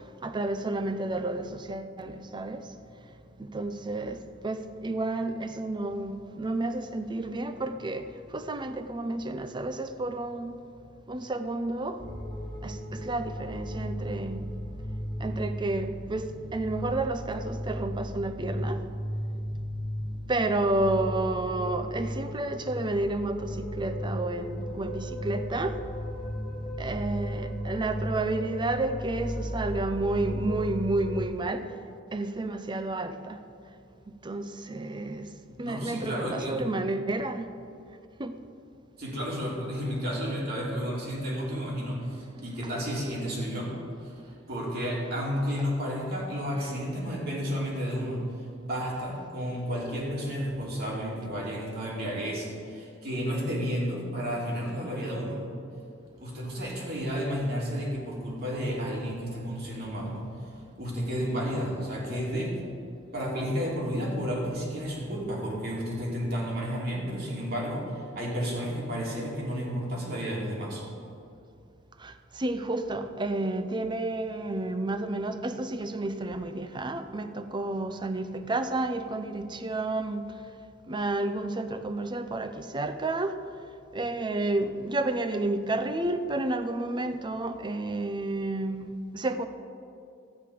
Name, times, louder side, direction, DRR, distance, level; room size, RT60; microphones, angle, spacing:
voice 1, 0.2-2.7 3.4-10.6 11.1-12.0 12.6-14.4 15.2-18.8 20.3-25.8 26.8-31.7 32.1-33.4 34.1-35.3 35.6-37.5 38.2-38.4 72.0-80.2 80.9-83.4 83.9-89.5, right 2 dB, 25° right, 10 dB, 0.6 m, -31 dB
sound 1, 12.0-31.2, equal, 45° left, 1.9 m, -35 dB
voice 2, 35.5-36.6 39.0-43.7 44.3-48.2 48.6-55.5 56.2-60.2 60.8-62.5 63.1-70.8, equal, 55° right, -4 dB, 3.2 m, -32 dB
13.5 x 9.2 x 5.0 m, 2.4 s
head